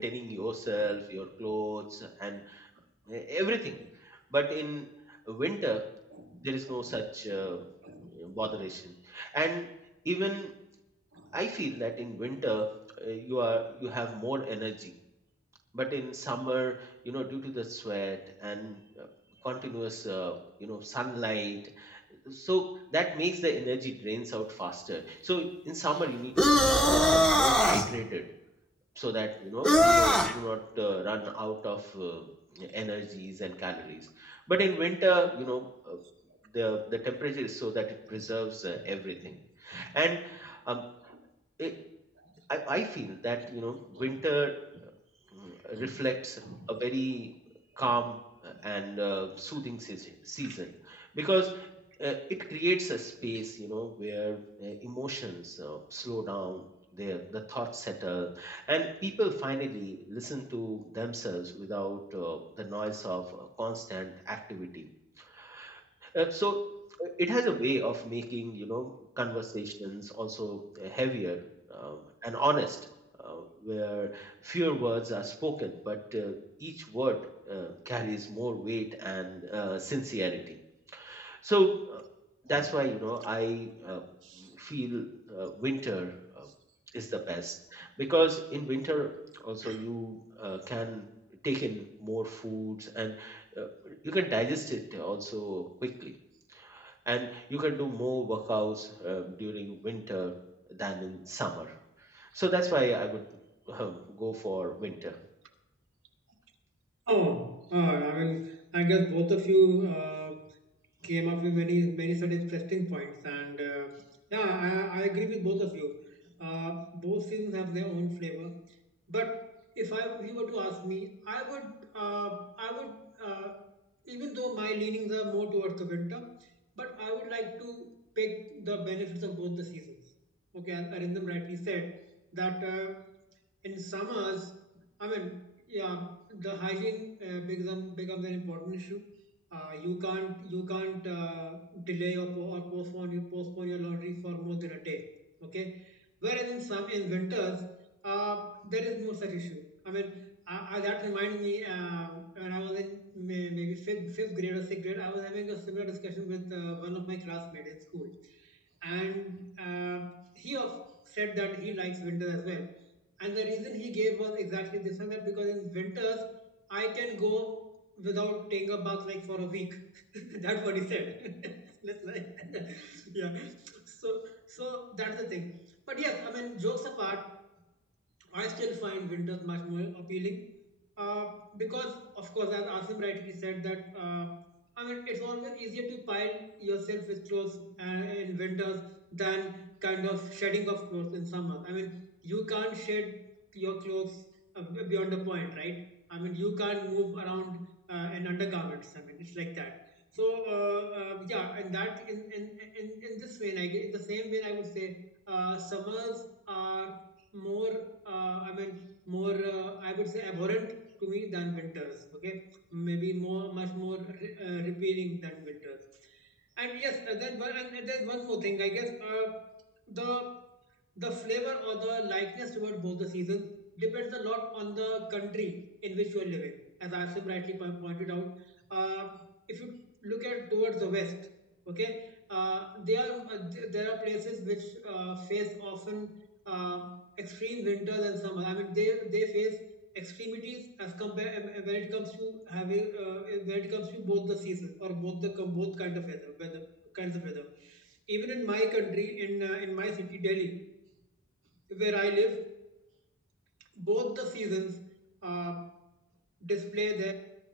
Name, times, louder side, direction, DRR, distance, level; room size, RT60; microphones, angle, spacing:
voice 1, 0.0-2.7 3.1-5.8 6.4-7.6 8.1-9.7 10.0-10.5 11.3-12.7 13.0-14.9 15.7-19.1 19.4-22.6 22.9-28.2 29.0-32.3 32.5-36.0 36.5-41.1 41.6-41.7 42.5-44.5 45.3-47.3 47.8-51.7 52.0-52.2 52.5-56.6 56.9-64.9 65.2-66.6 67.0-68.9 69.2-71.4 71.7-72.8 73.2-76.3 76.6-80.6 80.9-82.0 82.4-84.0 84.4-86.5 86.9-91.0 91.4-96.1 96.5-100.3 100.7-103.2 103.7-105.2, right 1 dB, 15° right, 3 dB, 1.1 m, -33 dB
sound 1, 26.4-27.9 29.6-30.3, left 1 dB, 5° left, 1.1 m, -22 dB
voice 2, 107.1-110.4 111.0-114.0 114.3-115.9 116.4-118.5 119.1-123.6 124.0-126.3 126.8-127.9 128.2-130.0 130.5-131.9 132.3-133.1 133.6-134.5 135.0-139.0 139.5-145.0 145.4-145.8 146.2-147.6 148.0-150.2 150.5-158.1 158.8-160.8 161.1-162.7 163.2-166.3 166.7-167.6 168.0-169.8 170.1-171.5 171.8-172.2 172.5-173.5 174.0-175.5 175.9-177.3 178.3-180.4 181.0-184.4 184.8-188.8 189.1-191.9 192.2-193.1 193.5-194.1 194.5-195.8 196.1-197.6 197.9-199.8 200.1-205.0 205.3-207.0 207.3-210.7 211.0-212.4 212.7-215.8 216.6-219.4 219.9-220.4 221.0-223.5 223.8-228.3 228.7-229.8 230.0-231.2 231.7-236.1 236.5-239.6 239.9-246.6 246.9-247.8 248.1-250.5 251.7-252.5 253.7-254.7 255.2-255.7 256.4-257.1, right 1 dB, 90° right, 0 dB, 2.3 m, -34 dB
21.0 x 11.5 x 3.2 m, 0.93 s
head